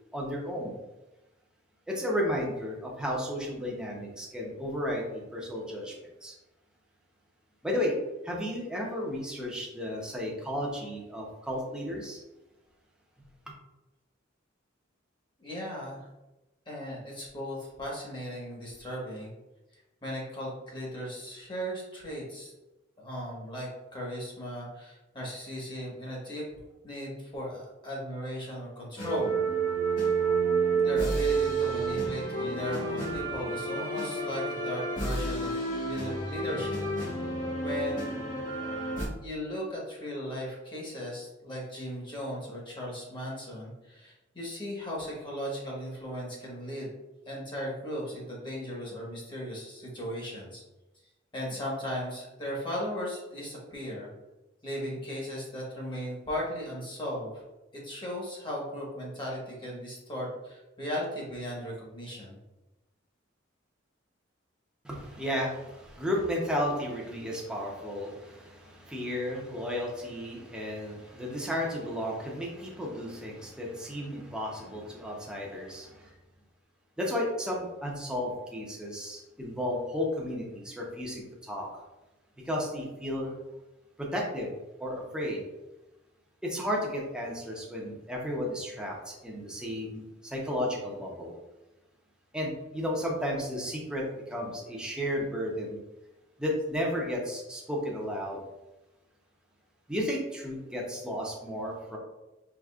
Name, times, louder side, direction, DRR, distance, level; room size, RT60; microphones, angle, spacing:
voice 1, 0.1-0.8 1.9-5.9 6.2-6.3 7.6-8.0 8.2-12.2 64.8-76.1 77.0-81.7 82.4-83.4 84.0-84.5 84.8-85.4 86.4-91.4 92.3-95.8 96.4-98.4 99.9-102.0, equal, 5° right, -3 dB, 0.8 m, -33 dB
voice 2, 15.4-16.0 16.7-19.3 20.0-22.5 23.0-29.3 30.8-38.7 39.2-46.9 47.2-50.6 51.3-54.1 54.6-57.3 57.8-62.4, equal, 25° left, -4 dB, 1.3 m, -37 dB
Emotive film music, 29.0-39.0, right 4 dB, 45° left, 1.3 m, -30 dB
5.0 x 3.4 x 2.4 m, 1.0 s
head